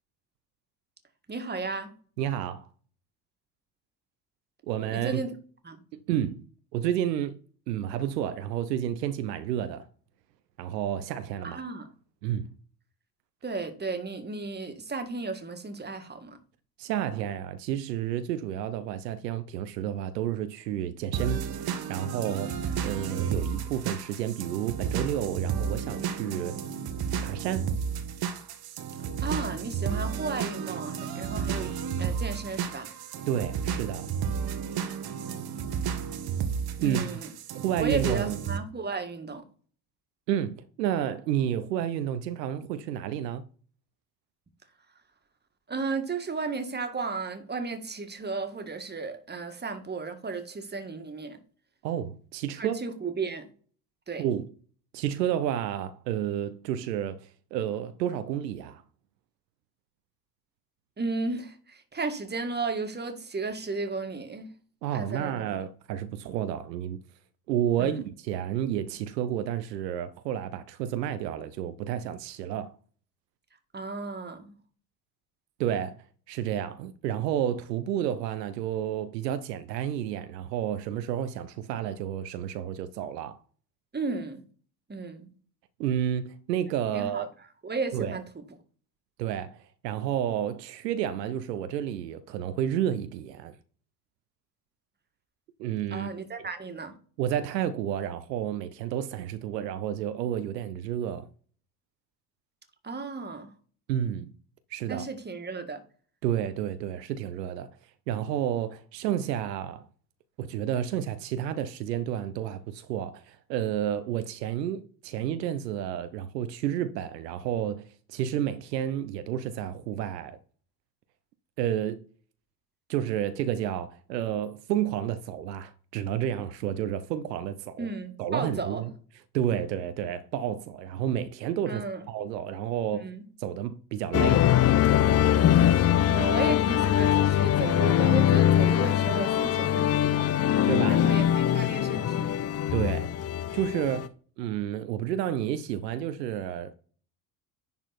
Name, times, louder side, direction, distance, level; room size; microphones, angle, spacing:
voice 1, 1.3-1.9 4.9-5.3 5.6-5.8 11.4-11.9 13.4-16.4 29.2-32.9 36.8-37.3 37.8-39.4 45.7-51.4 52.6-53.5 54.1-54.3 61.0-64.5 64.9-65.6 67.8-68.0 73.7-74.6 83.9-84.4 84.9-85.3 86.9-87.3 87.6-88.4 95.9-97.0 102.8-103.5 104.9-105.8 127.8-128.9 131.7-132.1 132.9-133.2 135.9-140.3 140.5-142.3, right 3 dB, 20° right, 1.9 m, -34 dB
voice 2, 2.2-2.7 4.7-5.2 5.9-6.5 6.7-7.4 7.7-9.8 10.6-11.6 12.2-12.5 16.8-26.5 27.2-27.7 33.3-34.1 36.8-37.1 37.6-38.4 40.3-43.4 51.8-52.8 54.2-54.5 54.9-58.8 64.8-67.0 67.5-72.7 75.6-76.0 76.3-83.4 85.8-87.3 87.9-88.2 89.2-93.5 95.6-96.1 97.2-101.3 103.9-104.3 104.7-105.1 106.2-107.7 108.1-109.9 110.4-117.8 118.1-120.4 121.6-122.0 122.9-127.9 128.2-128.9 129.3-133.1 133.4-134.8 140.6-141.0 142.7-143.1 143.5-146.8, right 10 dB, 80° right, 0.8 m, -30 dB
sound 1, 21.1-38.6, right 7 dB, 45° right, 1.3 m, -32 dB
sound 2, 134.1-144.1, left 11 dB, 30° left, 0.6 m, -22 dB
10.5 x 4.4 x 4.2 m
hypercardioid pair, 60°, 49 cm